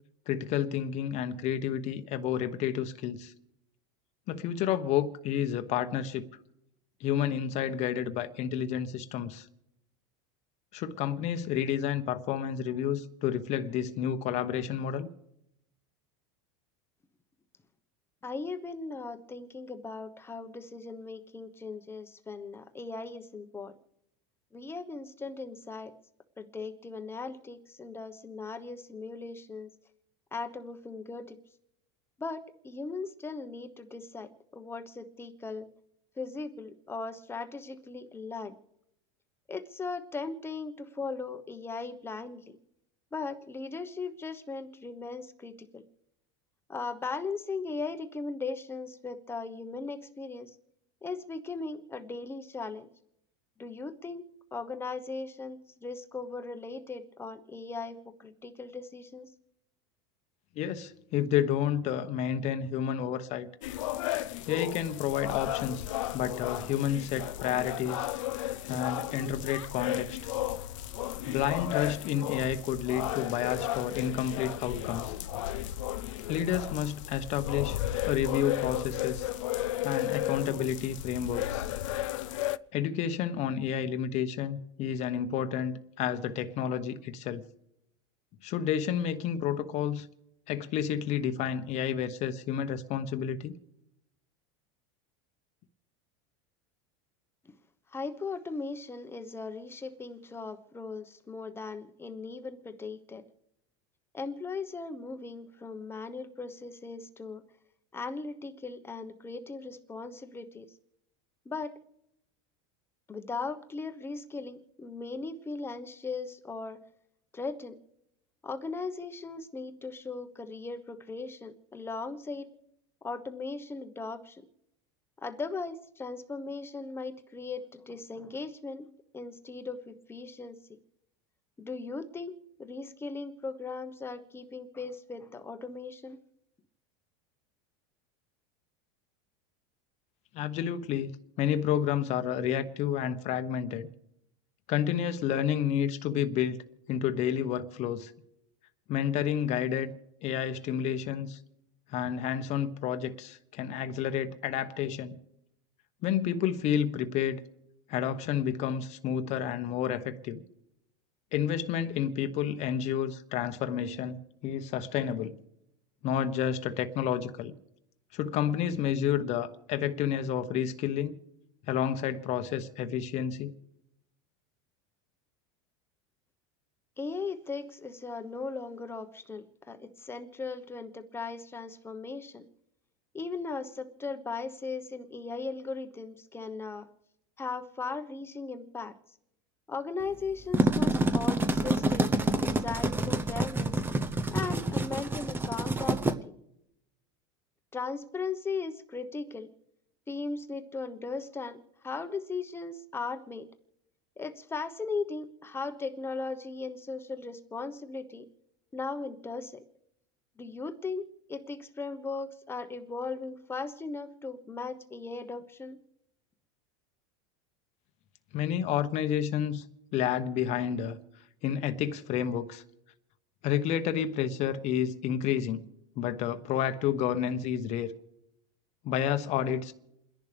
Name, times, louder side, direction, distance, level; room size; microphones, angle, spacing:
voice 1, 0.3-3.3 4.3-6.3 7.0-9.5 10.7-15.1 60.6-63.5 64.5-65.8 66.1-68.1 68.4-70.3 71.3-75.2 76.3-77.8 78.1-79.3 79.8-81.7 82.7-87.4 88.4-90.1 90.5-93.5 140.3-143.9 144.7-146.6 146.9-148.1 148.9-149.9 150.2-151.4 151.9-155.2 156.0-157.4 157.9-160.4 161.3-165.4 166.0-167.5 168.1-171.1 171.7-173.5 218.3-219.6 219.9-221.0 221.4-222.6 223.4-225.6 226.0-227.9 228.8-229.7, left 9 dB, 45° left, 1.0 m, -30 dB
voice 2, 18.2-23.7 24.5-25.9 26.4-29.7 30.3-31.4 32.2-35.7 36.2-38.5 39.5-42.6 43.1-45.8 46.7-50.5 51.0-52.9 53.6-54.2 54.5-59.3 97.4-97.5 97.9-103.2 104.1-107.4 107.9-110.7 111.4-111.7 113.1-116.8 117.3-117.8 118.4-122.5 123.0-124.4 125.2-128.9 129.1-130.6 131.6-132.3 132.6-136.2 177.0-182.4 183.1-186.9 187.4-188.9 189.7-193.8 194.3-196.1 197.7-199.5 200.1-201.6 201.8-203.5 204.2-208.2 208.7-209.6 210.4-215.8, left 4 dB, 15° left, 1.1 m, -38 dB
sound 1, 63.6-82.6, left 14 dB, 90° left, 0.5 m, -34 dB
sound 2, 190.3-196.1, right 2 dB, 15° right, 0.8 m, -27 dB
29.5 x 10.5 x 3.4 m
supercardioid pair, 130°, 16 cm